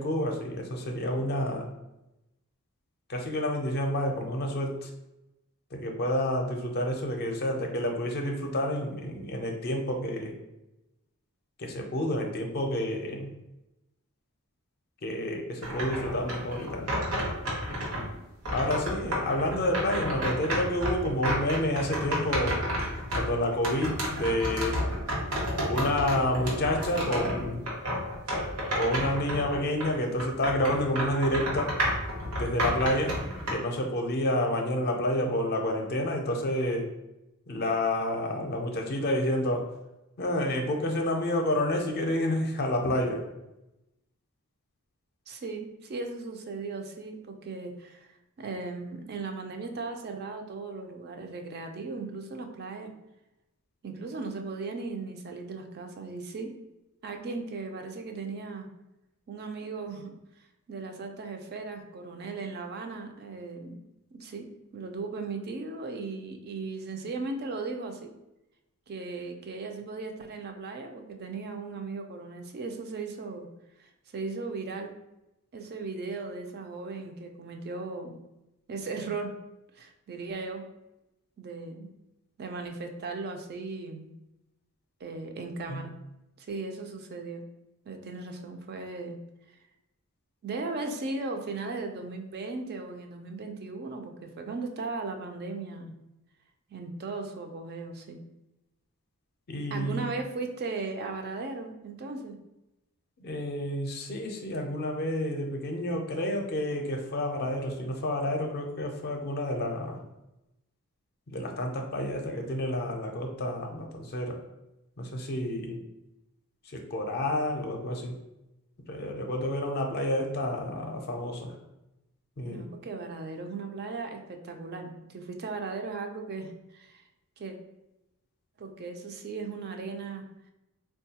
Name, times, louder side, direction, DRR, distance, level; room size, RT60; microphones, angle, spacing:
voice 1, 0.0-1.7 3.1-4.9 5.7-10.3 11.6-13.3 15.0-16.9 18.5-22.6 23.1-24.8 25.7-27.6 28.8-31.7 32.3-36.9 37.5-39.6 40.2-43.2 85.7-85.8 99.5-100.0 103.2-110.0 111.3-114.4 115.0-115.8 116.7-118.1 118.9-121.5 122.4-122.6, left 1 dB, 45° left, 2 dB, 0.5 m, -29 dB
Scratching with Fingernails, 15.6-18.1 18.4-29.9 30.2-33.5, equal, 90° right, 1.0 m, -31 dB
voice 2, 45.3-48.1 48.4-52.9 53.8-56.5 57.0-58.7 59.3-60.1 60.7-63.8 64.1-64.5 64.7-68.1 68.9-73.5 73.8-74.9 75.5-78.2 78.7-79.3 79.7-80.6 81.4-81.9 82.4-84.1 85.0-85.9 86.4-87.4 87.9-89.2 90.4-95.9 96.7-98.2 99.7-102.4 122.5-127.0 127.4-127.5 128.6-130.2, right 3 dB, 45° right, 4 dB, 0.4 m, -37 dB
3.7 x 2.2 x 2.8 m, 0.92 s
head